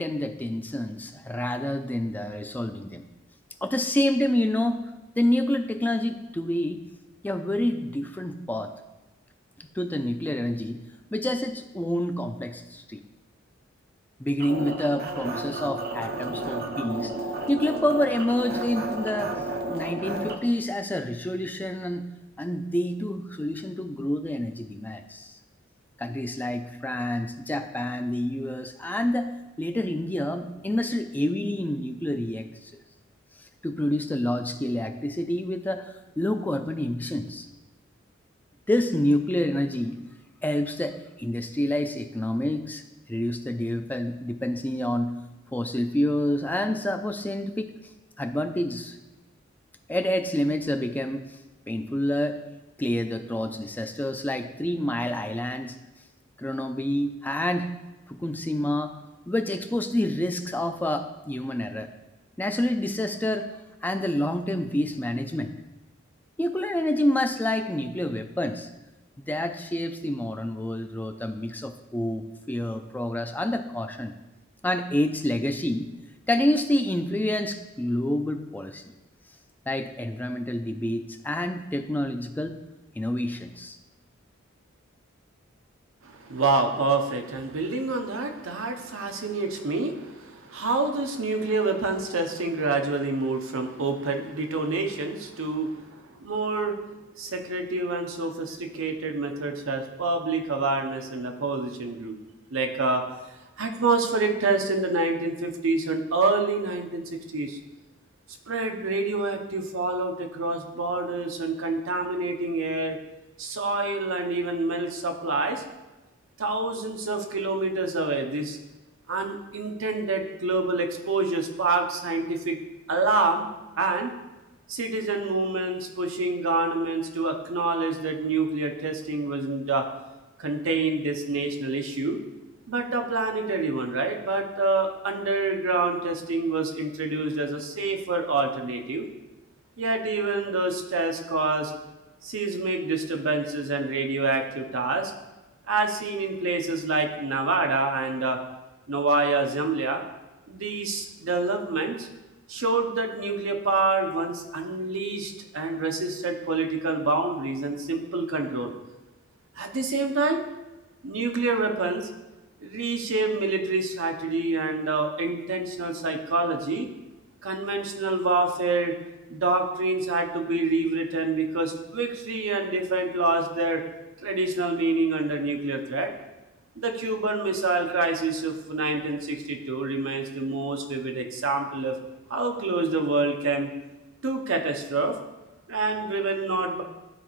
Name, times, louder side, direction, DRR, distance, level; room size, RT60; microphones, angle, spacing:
voice 1, 0.0-3.0 3.6-4.8 5.2-6.8 7.2-8.7 9.6-10.8 11.1-13.0 14.2-17.1 17.5-22.1 22.4-25.4 26.0-32.7 33.4-37.5 38.7-40.0 40.4-42.8 43.1-45.2 45.5-47.7 48.2-49.0 49.9-51.4 51.7-52.4 52.8-55.7 56.4-57.7 58.1-59.0 59.3-61.9 62.4-63.5 63.8-65.5 66.4-68.7 69.3-74.1 74.6-75.9 76.3-78.9 79.7-82.6 83.0-83.8, left 1 dB, 10° left, 7 dB, 0.3 m, -28 dB
sound 1, 14.4-20.3, right 2 dB, 50° right, 0.6 m, -32 dB
voice 2, 86.0-96.8 97.2-102.2 102.5-103.1 103.6-107.6 108.5-113.0 113.4-115.6 116.4-118.6 119.1-122.6 122.9-123.5 123.8-124.1 124.7-129.9 130.4-132.2 132.7-139.1 139.8-141.7 142.2-145.1 145.7-148.4 148.9-150.0 150.5-152.1 152.5-158.7 159.6-160.4 161.0-162.1 162.6-166.9 167.4-168.9 169.3-173.8 174.2-176.1 176.8-182.0 182.3-183.7 184.2-185.2 185.7-186.8, right 3 dB, 85° right, 5 dB, 0.8 m, -27 dB
12.0 x 4.1 x 3.1 m, 1.1 s
head